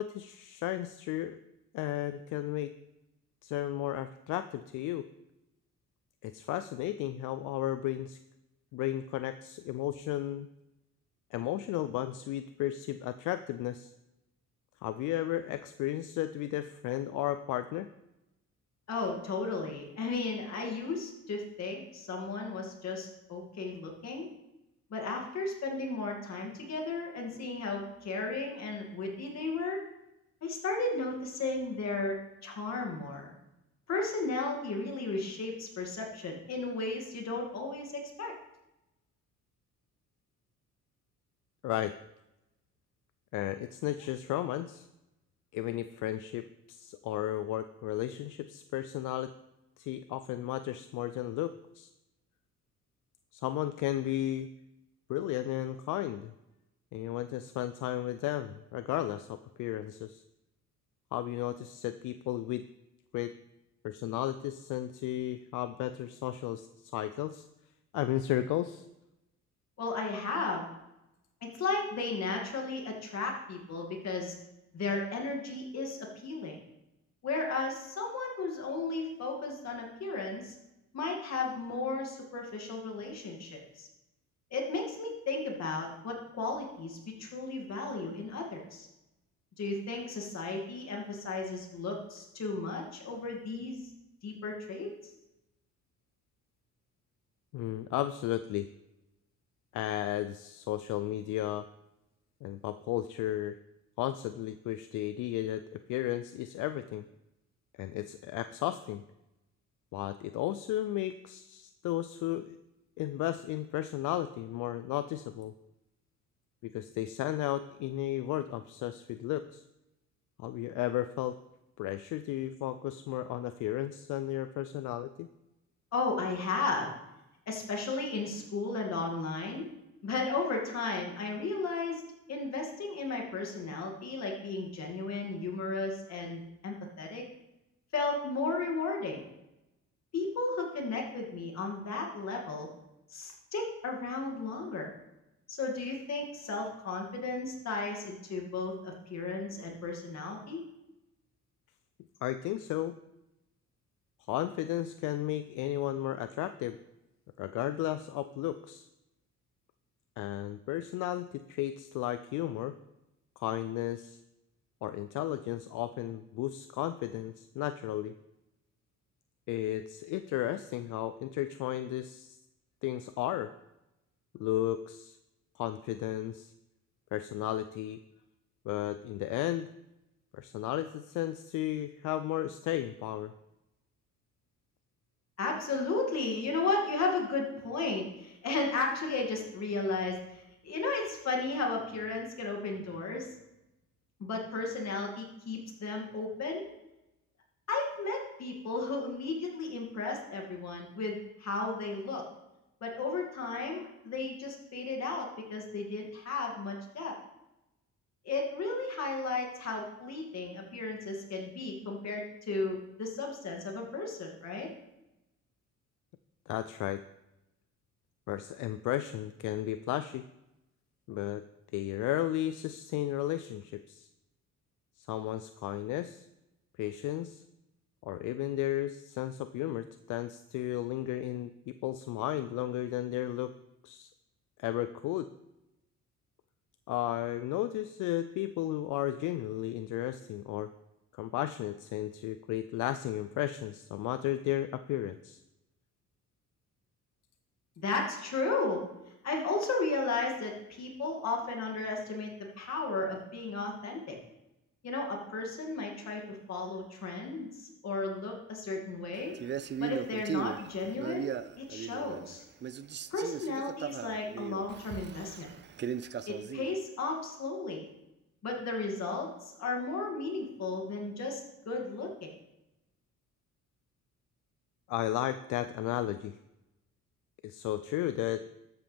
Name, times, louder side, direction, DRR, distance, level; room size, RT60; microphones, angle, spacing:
voice 1, 0.0-1.4 1.7-2.7 3.4-5.1 6.2-8.2 8.7-10.5 11.3-13.9 14.8-17.9 41.6-41.9 43.3-44.9 45.5-49.3 49.8-51.9 53.3-54.5 55.1-56.3 56.9-60.2 61.1-62.7 63.1-63.4 63.8-67.5 67.9-68.8 97.5-98.7 99.7-101.7 102.4-103.6 104.0-107.0 107.8-109.0 109.9-112.6 113.0-115.5 116.6-119.6 120.4-121.4 121.8-125.3 152.2-153.0 154.3-156.8 157.4-158.9 160.2-162.8 163.4-164.2 164.8-168.1 169.5-172.4 172.8-173.5 174.3-175.2 175.6-176.5 177.1-178.0 178.7-179.7 180.3-183.3 216.5-217.0 218.3-220.2 221.1-221.4 221.7-224.1 225.0-226.3 226.8-227.4 228.0-233.5 233.8-234.1 234.6-235.3 236.9-240.7 241.1-245.4 274.9-276.4 277.4-278.4, left 14 dB, 85° left, 12 dB, 0.5 m, -34 dB
voice 2, 18.9-24.3 24.9-29.8 30.4-32.2 32.4-33.3 33.9-38.3 69.8-70.7 71.4-74.3 74.7-76.6 77.2-80.6 80.9-83.9 84.5-88.9 89.6-93.8 94.2-94.9 125.9-126.9 127.5-129.7 130.0-132.0 132.3-137.2 137.9-139.3 140.1-142.7 143.1-144.9 145.5-150.6 185.4-193.3 194.2-196.6 197.7-202.2 202.8-207.1 208.2-214.7 247.8-248.8 249.2-254.2 254.8-259.3 259.8-261.3 261.6-262.4 263.1-265.5 266.3-267.8 268.4-272.3, left 3 dB, 60° left, 1 dB, 2.5 m, -34 dB
Male speech man speaking, 259.3-262.3 262.6-266.7, right 9 dB, 35° right, 0.4 m, -38 dB
13.0 x 7.8 x 3.5 m, 0.91 s
cardioid pair, 90°, 30 cm